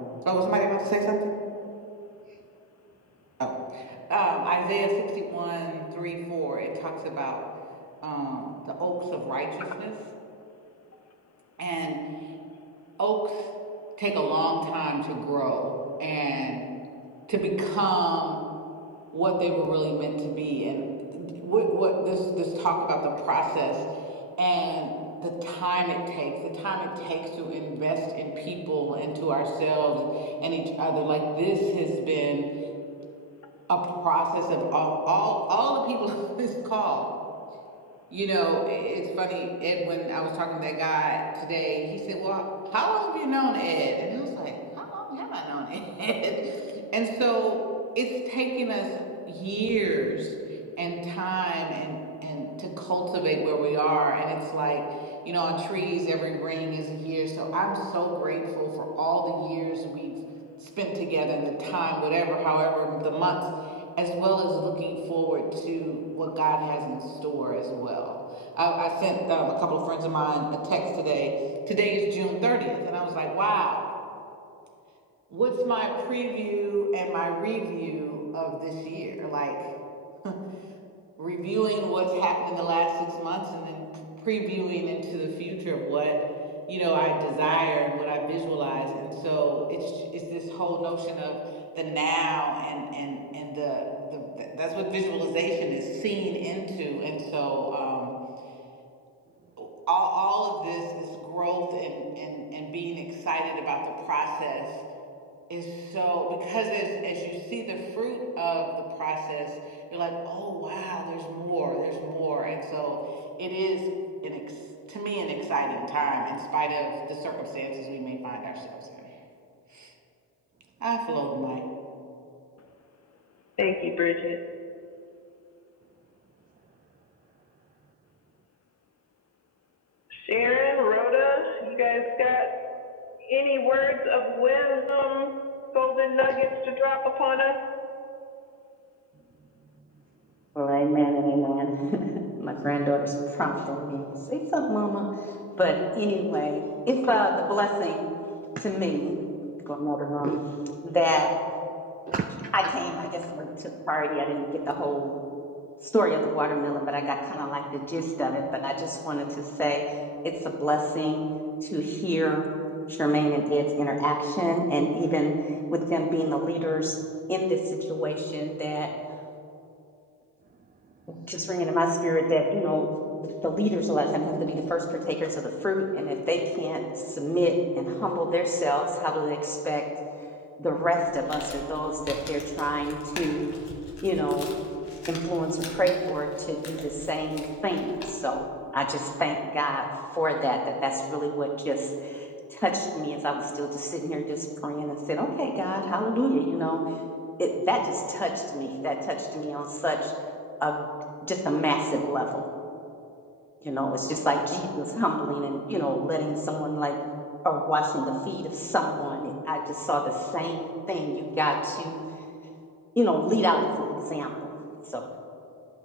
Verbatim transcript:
Oh, was somebody about to say something? Oh, um, Isaiah sixty-one, three, four, it talks about um, the oaks of righteousness. And oaks take a long time to grow and to become what they were really meant to be. And what, what this, this talk about the process and the time it takes, the time it takes to invest in people and to ourselves and each other. Like, this has been a process of all, all, all the people on this call. You know, it's funny, Ed, when I was talking to that guy today, he said, well, how long have you known Ed? And I was like, how long have I known Ed? And so it's taken us years and time and, and to cultivate where we are. And it's like, you know, on trees, every ring is a year. So I'm so grateful for all the years we've spent together, and the time, whatever, however, the months, as well as looking forward to what God has in store as well. I, I sent um, a couple of friends of mine a text today. Today is June thirtieth, and I was like, wow, what's my preview and my review of this year? Like, reviewing what's happened in the last six months and then previewing into the future of what, you know, I desire and what I visualize. And so it's it's this whole notion of the now, and and and the, the that's what visualization is, seen into. And so um, all, all of this is growth and, and and being excited about the process is so, because as, as you see the fruit of the process, you're like, oh wow, there's more, there's more. And so it is an ex, to me an exciting time in spite of the circumstances we may find ourselves in. I flow the mic. Thank you, Bridget. Sharon, Rhoda, you guys got any words of wisdom, golden nuggets to drop upon us? Well, amen and amen. My granddaughter's prompting me to say something, Mama. But anyway, it's uh, the blessing to me, go another room, that I came, I guess, to the party. I didn't get the whole story of the watermelon, but I got kind of like the gist of it. But I just wanted to say it's a blessing to hear Charmaine and Ed's interaction, and even with them being the leaders in this situation, that just ringing in my spirit that, you know, the leaders a lot of times have to be the first partakers of the fruit, and if they can't submit and humble themselves, how do they expect the rest of us, or those that they're trying to, you know, influence and pray for, to do the same thing? So I just thank God for that, that that's really what just touched me as I was still just sitting here just praying and said, okay, God, hallelujah, you know, it, that just touched me. That touched me on such a, just a massive level. You know, it's just like Jesus humbling and, you know, letting someone like, or washing the feet of someone. I just saw the same thing. You got to, you know, lead out as an example. So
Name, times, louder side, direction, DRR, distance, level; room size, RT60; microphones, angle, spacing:
voice 1, 0.2-1.3 3.4-7.4 8.0-9.9 11.6-12.0 13.0-13.5 14.0-16.7 17.3-18.4 19.1-20.8 21.1-24.0 24.4-24.9 25.2-32.5 33.7-37.1 38.1-47.7 48.0-49.0 49.3-60.1 60.6-71.3 71.7-73.9 75.3-79.7 80.2-80.4 81.2-83.9 84.2-86.2 86.7-91.4 91.8-98.1 99.6-104.7 105.5-108.7 109.0-113.9 114.2-114.4 114.9-119.0 119.7-119.9 120.8-121.7, right 2 dB, 45° right, 3 dB, 1.1 m, -28 dB
voice 2, 123.6-124.4 130.1-132.5 133.2-135.3 135.7-137.6, left 5 dB, 40° left, 6 dB, 0.5 m, -24 dB
voice 3, 139.1-139.9 148.6-148.7 150.2-150.4 152.1-152.5 170.4-171.5, right 5 dB, 20° right, 5 dB, 0.4 m, -37 dB
voice 4, 140.5-148.1 148.6-149.2 149.7-150.3 150.8-151.3 152.5-155.1 155.8-161.3 161.6-162.5 162.9-167.0 167.3-168.9 171.1-172.9 173.1-179.8 180.6-183.5 184.0-184.5 185.1-187.9 188.2-188.5 188.7-189.9 190.1-197.0 197.4-200.1 200.6-200.9 201.2-202.4 203.6-207.0 207.4-212.0 213.0-214.5 214.9-215.1, equal, 5° left, 1 dB, 1.1 m, -27 dB
Crumpling crinkling, 181.0-188.4, left 4 dB, 75° left, 1.1 m, -42 dB
10.5 x 5.8 x 3.0 m, 2.6 s
cardioid pair, 60°, 41 cm